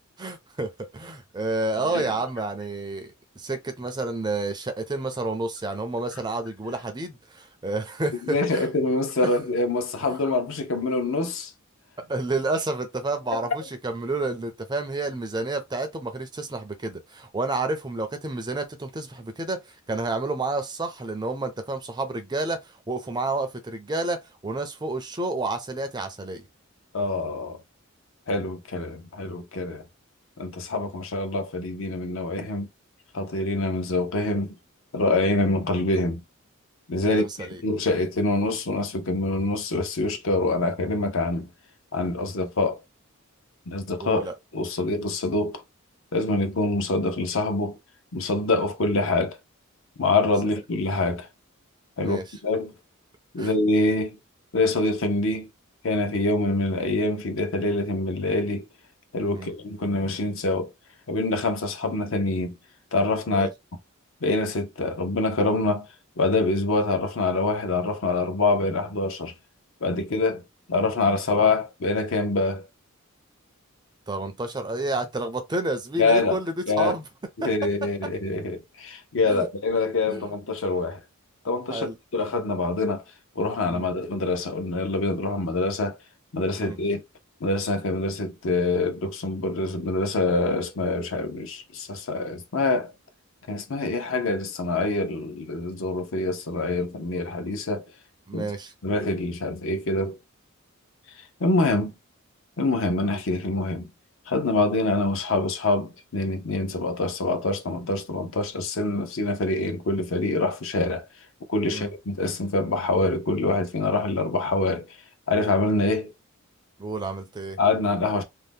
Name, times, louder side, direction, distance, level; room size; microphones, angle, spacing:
voice 1, 0.2-8.7 10.0-10.1 12.0-22.6 22.9-26.5 37.1-37.6 44.0-44.3 52.0-52.3 53.4-53.5 59.3-59.5 63.3-63.5 74.1-77.0 79.2-79.5 80.1-80.3 81.7-82.0 83.6-83.9 86.6-86.8 98.3-98.7 111.7-111.9 116.8-117.6, right 2 dB, 20° right, 0.4 m, -30 dB
voice 2, 8.3-11.5 26.9-27.6 28.3-29.8 30.4-32.7 33.1-34.6 34.9-36.2 36.9-41.5 41.9-42.8 43.7-44.2 44.5-45.6 46.1-47.8 48.1-49.4 50.0-51.3 52.0-52.7 53.3-54.2 54.5-55.5 55.8-58.7 59.1-60.7 61.1-62.5 62.9-63.5 64.2-65.9 66.2-69.3 69.8-70.4 70.7-72.7 76.0-76.4 76.7-76.9 77.4-81.0 81.4-83.0 83.4-86.0 86.3-87.0 87.4-92.9 93.5-97.8 98.3-98.5 98.8-100.2 101.4-101.9 102.6-103.9 104.3-111.1 111.5-115.0 115.3-116.1 117.6-118.2, left 2 dB, 65° left, 0.7 m, -25 dB
2.7 x 2.1 x 3.4 m
head